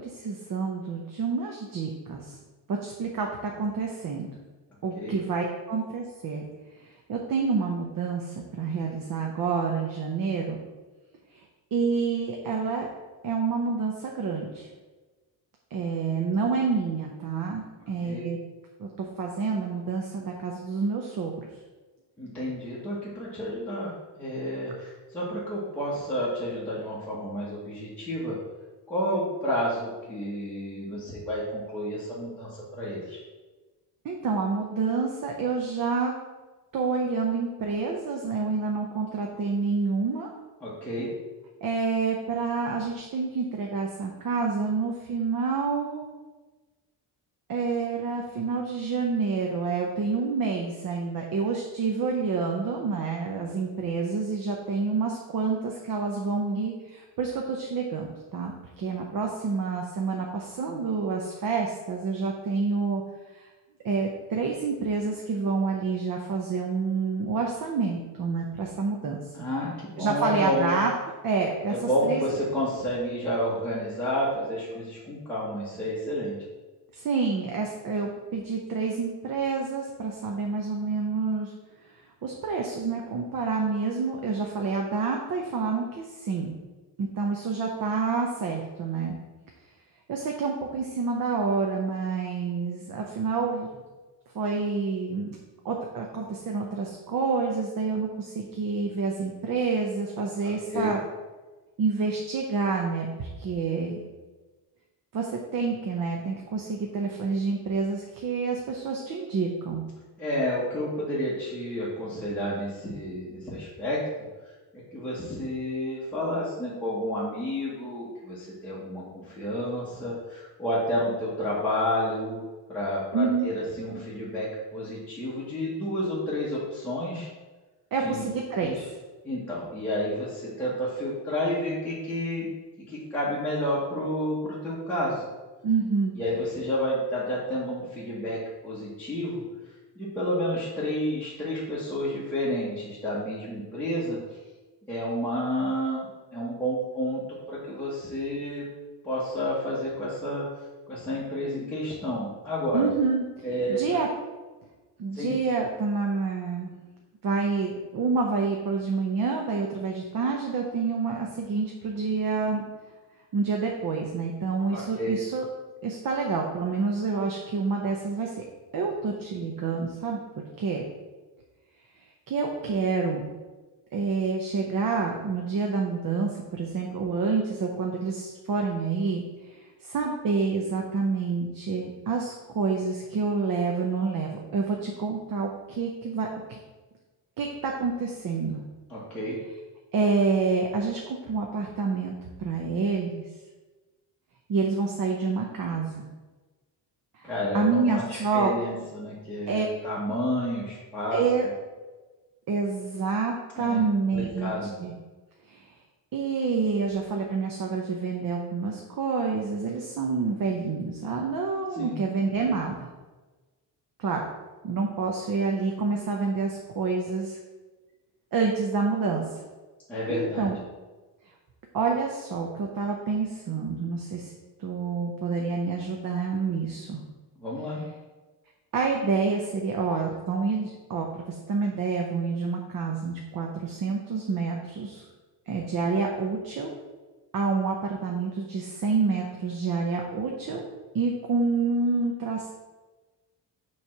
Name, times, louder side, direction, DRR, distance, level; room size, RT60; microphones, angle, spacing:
voice 1, 0.0-2.3 2.7-4.3 4.8-6.5 7.1-10.6 11.7-12.9 13.2-14.7 15.7-18.4 18.8-21.5 34.0-36.1 36.7-40.3 41.6-46.1 47.5-63.0 63.8-69.2 70.0-70.9 71.2-71.7 72.0-72.2 77.0-81.5 82.2-86.6 87.0-89.1 90.1-93.7 94.3-95.4 95.6-101.0 101.8-104.0 105.1-109.8 123.1-123.5 127.9-128.8 135.6-136.1 152.7-153.3 153.7-154.1 155.0-156.7 157.2-162.6 163.3-165.5 165.8-168.4 168.7-170.2 170.6-170.8 172.3-173.3 173.9-179.2 179.5-186.6 187.4-188.6 189.9-192.1 192.4-193.3 194.5-196.1 197.2-198.5 199.5-199.7 201.1-201.5 202.5-204.5 204.8-204.9 205.5-205.6 206.1-212.9 214.0-214.2 214.6-217.4 218.3-219.2 220.1-220.6 221.7-224.3 224.6-227.0 228.7-235.0 235.5-236.7 237.3-240.6 240.9-242.6, right 4 dB, 55° right, 1 dB, 0.8 m, -28 dB
voice 2, 22.2-23.9 24.2-28.3 28.9-33.2 40.6-41.1 69.3-70.8 71.7-76.4 100.4-100.9 110.2-114.0 114.4-122.4 122.7-127.3 128.0-128.2 128.5-128.9 129.2-132.5 132.9-135.2 136.1-139.4 140.0-144.2 144.9-147.2 147.5-148.6 149.0-150.4 150.9-152.9 153.4-153.8 155.1-155.3 164.7-165.1 188.9-189.4 197.3-201.5 203.6-203.8 204.1-204.7 211.7-212.0 219.9-220.5 227.4-227.8, equal, 5° left, -9 dB, 1.2 m, -30 dB
6.9 x 3.3 x 5.8 m, 1.2 s
wide cardioid pair, 175°, 42 cm